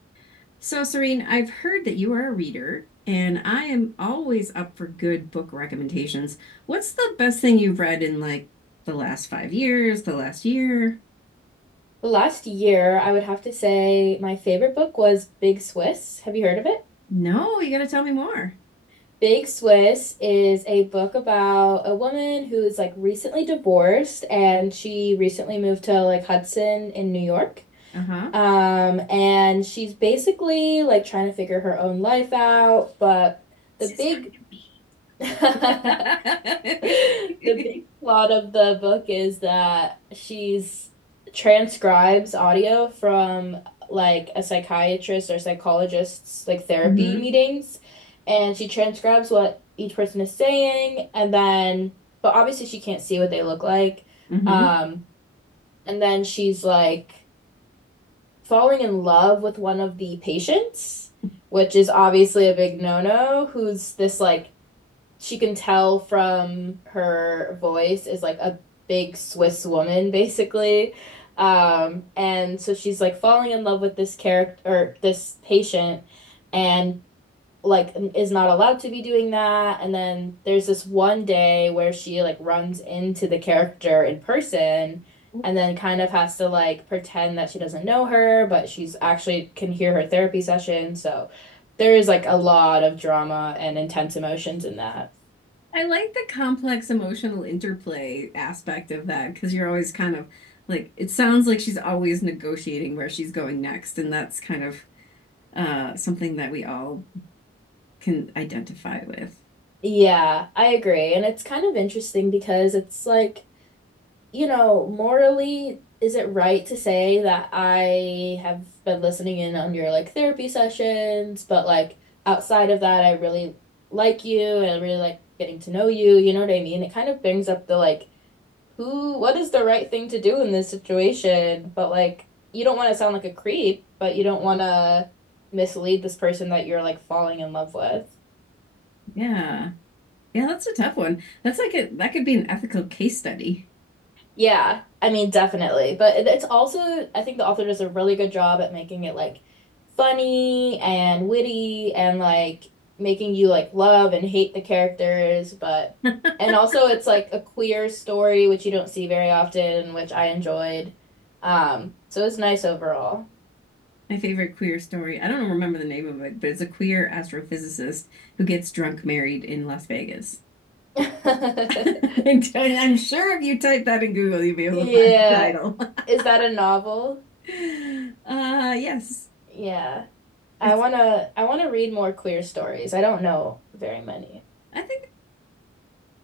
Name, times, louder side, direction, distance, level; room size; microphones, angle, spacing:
voice 1, 0.6-8.4 8.9-11.0 17.1-18.5 27.9-28.3 33.9-34.2 35.7-37.0 37.4-37.6 46.8-47.3 54.3-54.7 85.3-85.4 95.7-104.8 105.6-107.0 108.0-109.3 139.2-139.8 140.3-143.6 156.0-156.6 164.1-170.3 171.7-176.0 177.4-179.1 180.6-180.8 184.7-185.0, left 2 dB, 30° left, 0.6 m, -24 dB
voice 2, 12.0-16.8 19.2-27.5 28.3-33.4 33.8-34.3 35.2-35.8 36.8-40.7 41.3-43.6 43.9-47.6 47.9-51.9 52.2-54.0 54.5-55.0 55.9-57.0 58.5-61.0 61.5-64.5 65.2-68.6 68.9-76.0 76.5-76.9 77.6-85.0 85.4-91.5 91.8-95.1 109.8-113.3 114.3-121.9 122.3-123.5 123.9-128.0 128.8-132.1 132.5-135.0 135.5-138.0 144.4-149.3 150.0-152.5 153.0-155.9 156.4-160.9 161.4-163.2 170.9-171.8 174.7-175.5 176.1-177.2 179.5-180.0 180.6-183.5 183.8-184.2, left 1 dB, 5° left, 1.2 m, -20 dB
2.7 x 2.5 x 3.8 m
head